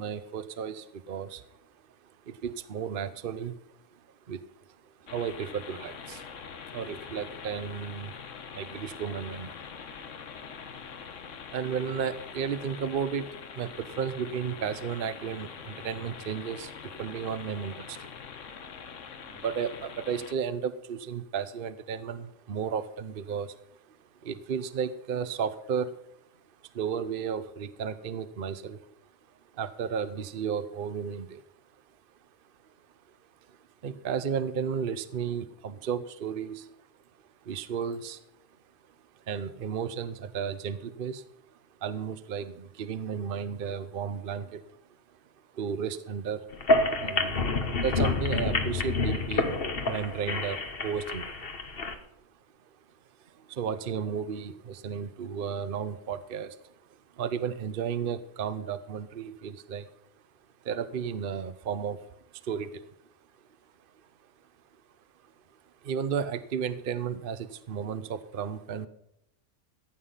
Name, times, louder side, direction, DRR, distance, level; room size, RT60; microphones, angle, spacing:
voice 1, 0.0-1.6 2.3-3.6 4.3-6.2 6.6-18.1 19.2-23.6 23.9-26.0 26.6-28.8 29.5-31.4 32.6-32.7 33.5-33.6 33.8-36.7 37.4-38.2 39.0-44.8 45.1-45.2 45.5-46.5 47.0-51.5 53.2-59.9 60.6-62.1 62.3-62.9 65.8-68.9, right 7 dB, 50° right, 13 dB, 0.9 m, -34 dB
sound 1, 5.1-20.3, left 6 dB, 85° left, 1.4 m, -44 dB
sound 2, 46.5-51.9, left 3 dB, 50° left, 1.5 m, -28 dB
15.0 x 8.5 x 5.6 m, 0.78 s
omnidirectional pair, 1.3 m